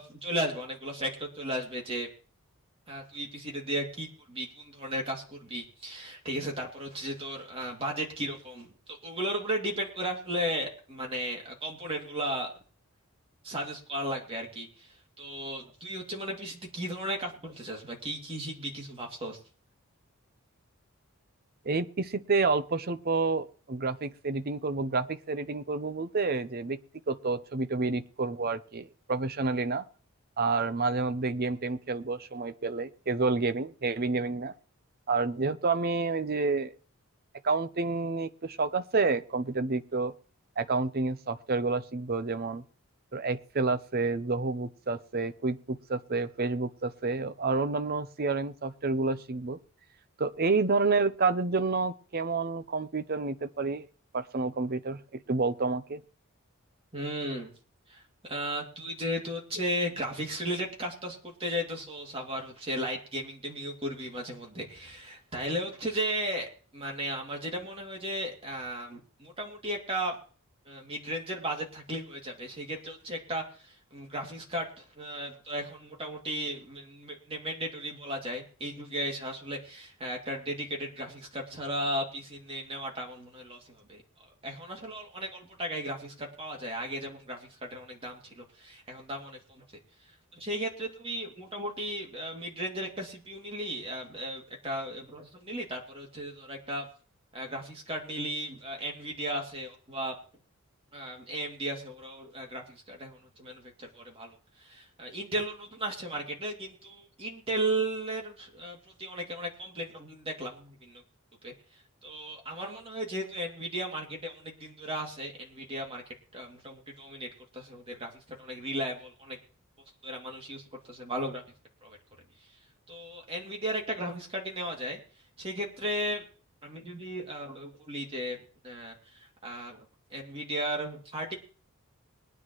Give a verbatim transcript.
চলে আসবে, অনেকগুলো ফ্যাক্টর চলে আসবে যে আহ, তুই পিসিটা দিয়ে কি করবি, কোন ধরনের কাজ করবি, ঠিক আছে। তারপর হচ্ছে যে তোর বাজেট কিরকম, তো ওগুলোর উপরে ডিপেন্ড করে আসলে মানে কম্পোনেন্ট গুলা সাজেস্ট করা লাগবে আর কি। তো তুই হচ্ছে মানে পিসিতে কি ধরনের কাজ করতে চাস বা কি কি শিখবি কিছু ভাবছস? এই পিসিতে অল্প স্বল্প গ্রাফিক্স এডিটিং করব। গ্রাফিক্স এডিটিং করব বলতে যে ব্যক্তিগত ছবি টবি এডিট করব আর কি, প্রফেশনালি না। আর মাঝে মধ্যে গেম টেম খেলবো সময় পেলে, ক্যাজুয়াল গেমিং, হেভি গেমিং না। আর যেহেতু আমি ওই যে অ্যাকাউন্টিং একটু শখ আছে, কম্পিউটার দিয়ে একটু অ্যাকাউন্টিং এর সফটওয়্যার গুলো শিখবো, যেমন তোর এক্সেল আছে, জোহো বুকস আছে, কুইক বুকস আছে, ফেসবুকস আছে, আর অন্যান্য সিআরএম সফটওয়্যার গুলো শিখবো। তো এই ধরনের কাজের জন্য কেমন কম্পিউটার নিতে পারি, পার্সোনাল কম্পিউটার একটু বলতো আমাকে। হুম। আহ, তুই যেহেতু হচ্ছে গ্রাফিক্স রিলেটেড কাজ টাজ করতে যাইতেছস, আবার হচ্ছে লাইট গেমিং টেমিংও করবি মাঝে মধ্যে, তাইলে হচ্ছে যে মানে আমার যেটা মনে হয় যে আহ, মোটামুটি একটা মিড রেঞ্জের বাজেট থাকলেই হয়ে যাবে। সেই ক্ষেত্রে হচ্ছে একটা গ্রাফিক্স কার্ড তো এখন মোটামুটি ম্যান্ডেটরি বলা যায় এই যুগে এসে আসলে। আহ, একটা ডেডিকেটেড গ্রাফিক্স কার্ড ছাড়া পিসি নেওয়াটা আমার মনে হয় লসই হবে। এখন আসলে অল- অনেক অল্প টাকায় গ্রাফিক্স কার্ড পাওয়া যায়, আগে যেমন গ্রাফিক্স কার্ডের অনেক দাম ছিল, এখন দাম অনেক কমছে। তো সেই ক্ষেত্রে তুমি মোটামুটি মিড রেঞ্জের একটা সিপিইউ নিলি, আহ, আহ, একটা প্রসেসর নিলি, তারপরে হচ্ছে যে ধর একটা গ্রাফিক্স কার্ড নিলি, এনভিডিয়া আছে অথবা এএমডি আছে, ওরাও গ্রাফিক্স কার্ড এখন হচ্ছে ম্যানুফ্যাকচার করে ভালো। ইন্টেল নতুন আসছে মার্কেটে, কিন্তু ইন্টেলের প্রতি অনেকের অনেক কমপ্লেন দেখলাম বিভিন্ন গ্রুপে। তো আমার মনে হয় যেহেতু এনভিডিয়া মার্কেটে অনেক দিন ধরে আছে, এনভিডিয়া মার্কেট মোটামুটি ডমিনেট করতেছে, ওদের গ্রাফিক্স কার্ড অনেক রিলায়েবল, অনেক বছর ধরে মানুষ ইউজ করতেছে, ভালো গ্রাফিক্স কার্ড প্রোভাইড করে। তো এনভিডিয়ার একটা গ্রাফিক্স কার্ডই নেওয়া যায়। সেই ক্ষেত্রে আমি যদি আহ, বলি যে এনভিডিয়ার থার্টি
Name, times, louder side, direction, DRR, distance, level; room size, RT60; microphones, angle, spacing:
voice 1, 0.0-2.1 2.9-12.5 13.4-19.4 56.9-57.5 57.9-58.0 58.3-70.1 70.7-84.0 84.4-89.6 90.3-96.9 97.3-100.1 100.9-111.0 111.4-111.5 112.0-116.0 116.3-117.3 117.5-119.4 120.0-121.4 121.8-122.0 122.9-125.0 125.4-126.2 126.6-129.9 130.1-131.3, right 1 dB, 25° right, 1 dB, 2.6 m, -35 dB
voice 2, 21.6-26.8 27.1-29.8 30.4-34.5 35.1-36.7 37.4-40.1 40.6-42.6 43.1-49.6 50.2-53.9 54.1-55.0 55.3-56.0, right 3 dB, 45° right, 12 dB, 0.7 m, -29 dB
21.5 x 9.9 x 3.1 m, 0.41 s
head